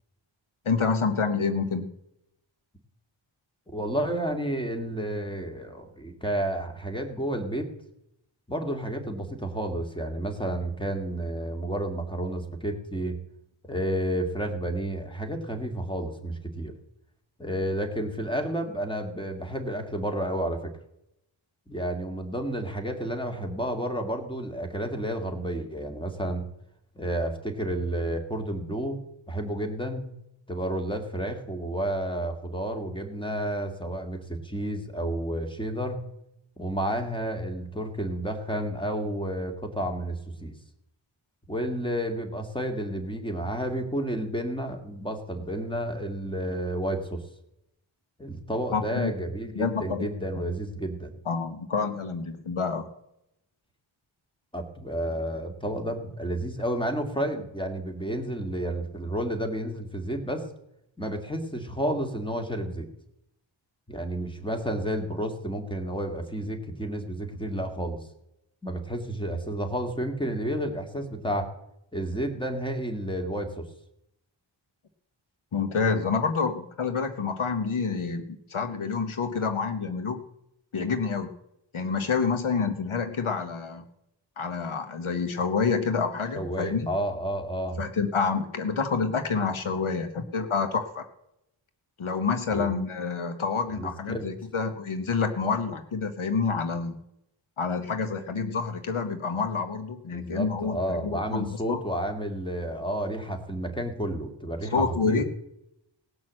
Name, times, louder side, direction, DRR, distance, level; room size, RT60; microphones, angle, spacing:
voice 1, 0.6-1.9 48.7-49.1 49.5-50.1 51.3-52.8 75.5-80.2 80.7-81.3 81.7-83.8 84.4-86.9 87.8-91.0 92.0-97.0 97.6-101.8 104.7-105.2, left 5 dB, 80° left, 8 dB, 1.1 m, -28 dB
voice 2, 3.7-7.7 8.5-13.2 13.6-16.7 17.4-20.7 21.7-26.4 27.0-29.0 29.3-30.0 30.5-36.0 36.6-40.5 41.5-47.2 48.2-51.2 54.5-60.4 61.0-62.9 63.9-68.0 68.6-71.5 71.9-73.7 86.4-87.8 92.5-92.7 93.8-94.3 100.1-105.2, right 1 dB, 10° left, 4 dB, 2.1 m, -31 dB
18.0 x 6.2 x 7.6 m, 0.82 s
wide cardioid pair, 60°, 49 cm